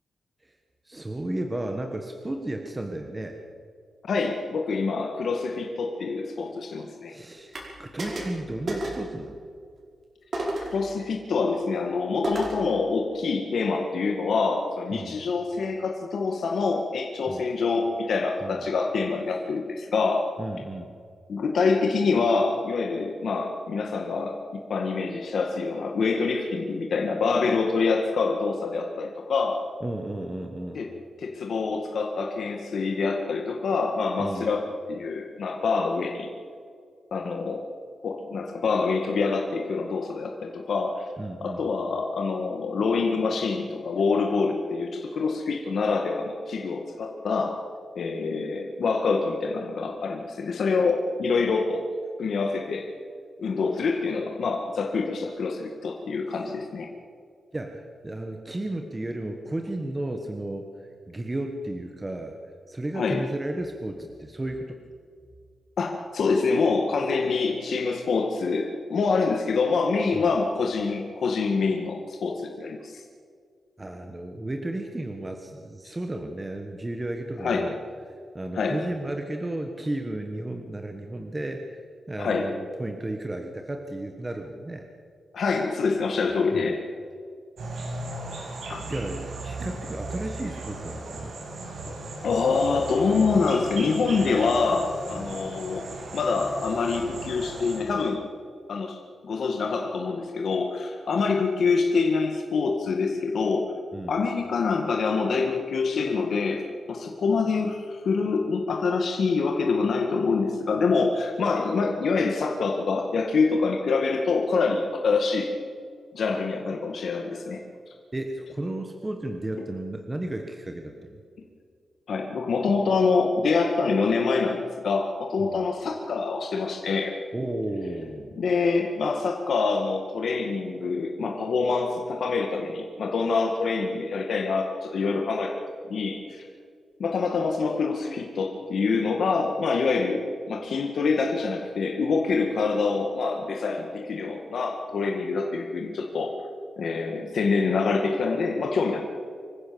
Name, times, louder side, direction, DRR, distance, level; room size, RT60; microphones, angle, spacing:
voice 1, 0.8-3.4 7.1-9.4 14.9-15.2 17.3-17.4 18.4-18.6 20.4-20.9 29.8-30.8 34.2-34.5 41.2-41.6 57.5-62.4 62.7-64.8 70.1-70.4 73.8-77.8 78.3-84.9 86.5-86.8 88.9-91.3 95.1-95.5 103.9-104.2 118.1-121.2 125.4-125.6 127.3-128.4, right 1 dB, 15° right, 4 dB, 1.4 m, -33 dB
voice 2, 4.0-7.2 10.7-20.3 21.3-24.4 24.7-29.6 30.8-30.9 31.2-36.3 37.1-37.6 38.0-41.0 41.4-47.6 48.0-51.9 52.2-52.9 53.4-56.9 63.0-63.3 65.8-73.0 77.4-77.7 78.5-78.8 82.2-82.5 85.3-86.8 88.7-88.8 92.2-95.9 96.1-98.2 98.7-103.7 104.1-115.5 116.1-117.6 122.1-127.2 128.4-135.6 135.9-136.5 137.0-146.3 146.8-149.0, left 4 dB, 60° left, 2 dB, 1.9 m, -26 dB
sound 1, 7.5-7.7 8.0-8.4 8.7-9.1 10.3-10.8 12.2-12.7, right 1 dB, 40° right, 4.8 m, -30 dB
sound 2, 87.6-97.8, right 2 dB, 80° right, 6.2 m, -36 dB
25.0 x 15.5 x 7.0 m, 2.2 s
wide cardioid pair, 165°, 0 cm